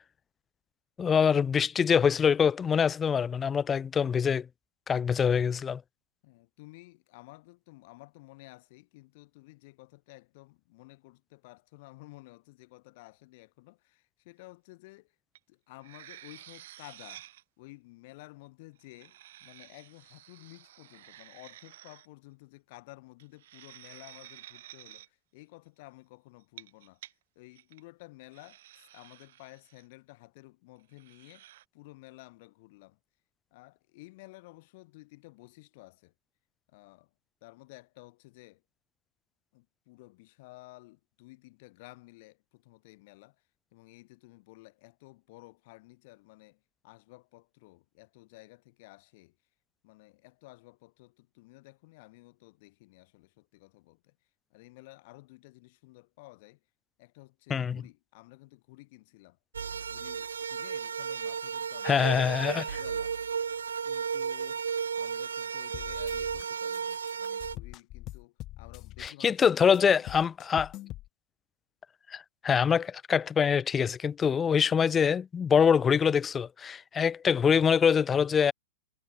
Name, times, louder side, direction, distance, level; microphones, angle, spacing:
voice 1, 1.0-4.5 4.9-5.8 57.5-57.8 61.8-62.8 69.0-70.7 72.1-78.5, left 7 dB, 20° left, 0.3 m, -24 dB
voice 2, 6.2-15.1 15.5-17.3 17.6-27.0 27.4-31.5 31.7-33.0 33.5-36.1 36.7-37.1 37.4-38.6 39.5-43.4 43.7-49.4 49.8-54.2 54.5-56.6 57.0-59.4 59.7-62.3 62.7-63.2 63.8-64.7 64.9-70.2, left 22 dB, 55° left, 1.7 m, -53 dB
sound 1, 15.4-15.5 15.8-17.4 18.8-22.1 23.2-25.1 26.4-27.1 27.5-27.8 28.3-29.8 30.9-31.6, right 13 dB, 65° right, 1.7 m, -51 dB
sound 2, 59.5-67.6, right 6 dB, 90° right, 0.4 m, -34 dB
sound 3, 65.7-66.4 66.7-69.1 69.4-71.1, left 16 dB, 40° left, 1.3 m, -44 dB
hypercardioid pair, 115°, 0 cm